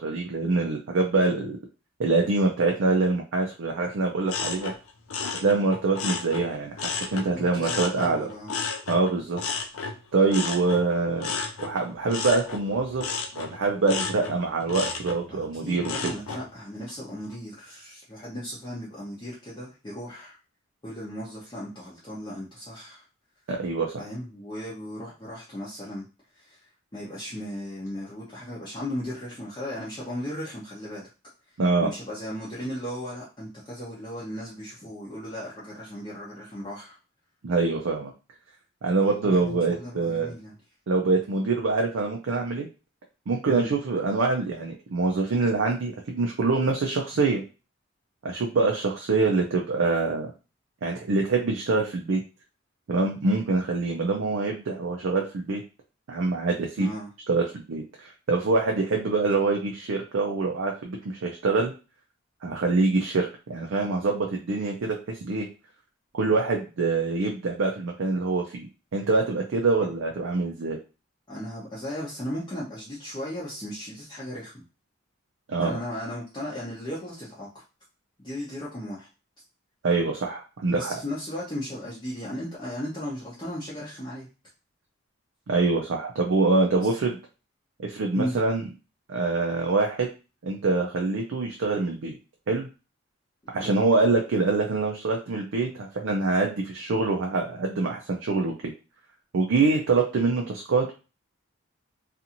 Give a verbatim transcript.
النقطة دي، لأن الحاجات بقى ال- القديمة بتاعتنا اللي هي المحاسب والحاجات اللي أنا بقول لك عليها، هتلاقي المرتبات مش زيها، يعني حاسس أنت هتلاقي مرتبات أعلى. اه بالظبط. طيب و وح- حابب بقى تكون موظف ولا حابب بقى تترقى مع الوقت بقى وتبقى مدير وكده؟ انا لا انا نفسي ابقى مدير. الواحد نفسه فاهم يبقى مدير كده، يروح يقول للموظف لا انت غلطان لا انت صح. أيوه صح. فاهم، ويروح براحته مثلا. ما يبقاش م- مربوط بحاجه، ما يبقاش عنده مدير رخم. خلي يعني مش هبقى مدير رخم، خلي بالك. مش اه هبقى زي المديرين اللي هو لا انت كذا، واللي هو الناس بيشوفوا ويقولوا لا الراجل رخم جه، الراجل رخم راح. أيوه فاهمك. أنا برضه لو فالموضوع ده بقيت بقى جميل يعني. لو بقيت مدير بقى، عارف أنا ممكن أعمل إيه؟ ممكن امم. أشوف أنواع ال- يعني الموظفين اللي عندي أكيد مش كلهم نفس الشخصية. اشوف بقى الشخصيه اللي تبقى يعني اللي تحب تشتغل في البيت، تمام، ممكن اخليه ما دام هو هيبدع وهو شغال في البيت. يا عم عادي اسيبه اه. يشتغل في البيت. لو في واحد يحب بقى اللي هو يجي الشركه ولو قاعد في البيت مش هيشتغل، هخليه يجي الشركه، يعني فاهم، هظبط الدنيا كده بحيث ايه كل واحد آه، يبدع بقى في المكان اللي هو فيه. انت بقى تبقى كده ولا هتبقى عامل ازاي؟ انا هبقى زيها، بس انا ممكن ابقى شديد شويه، بس مش شديد حاجه رخمه. يعني اه انا انا مقتنع يعني اللي يغلط يتعاقب. دي دي رقم واحد. ايوه صح عندك بس في حق. نفس الوقت مش هبقى شديد، يعني انت يعني انت لو مش غلطان انا مش هاجي ارخم عليك. ايوه صح. طب و- طب بس. وافرض افرض مم. مثلا آه واحد انت خليته يشتغل من البيت، حلو، عشان هو قال لك كده، قال لك انا لو اشتغلت من البيت فعلا هأدي في الشغل وهقدم احسن شغل وكده، وجي طلبت منه تاسكات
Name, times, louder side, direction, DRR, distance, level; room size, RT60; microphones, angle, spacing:
voice 1, 0.0-1.6 2.0-4.7 5.3-8.3 8.9-9.4 10.1-11.3 11.6-13.1 13.4-16.1 23.5-24.0 31.6-31.9 37.4-38.1 38.8-40.3 40.9-42.7 43.3-47.4 48.2-50.3 50.8-52.2 52.9-55.6 56.1-56.9 57.3-61.7 62.4-65.5 66.1-68.7 68.9-70.8 75.5-75.8 79.8-81.0 85.5-87.2 87.8-88.6 89.1-90.1 90.4-92.2 92.5-92.7 93.5-98.5 99.3-100.9, right 3 dB, 70° right, 1 dB, 0.4 m, -25 dB
sound 1, 4.3-7.3 7.6-16.5 16.9-17.3, left 5 dB, 90° left, 0.5 m, -33 dB
voice 2, 7.3-8.5 15.3-20.4 20.8-23.0 24.0-26.0 26.3-26.6 26.9-31.1 31.8-37.0 39.0-40.6 43.4-43.7 56.8-57.1 69.8-69.9 71.3-74.6 75.6-77.5 78.2-79.1 80.7-84.3 86.8-86.9 88.1-88.4 93.4-93.7, equal, 20° left, -8 dB, 0.7 m, -36 dB
2.6 x 2.4 x 2.8 m, 0.31 s
head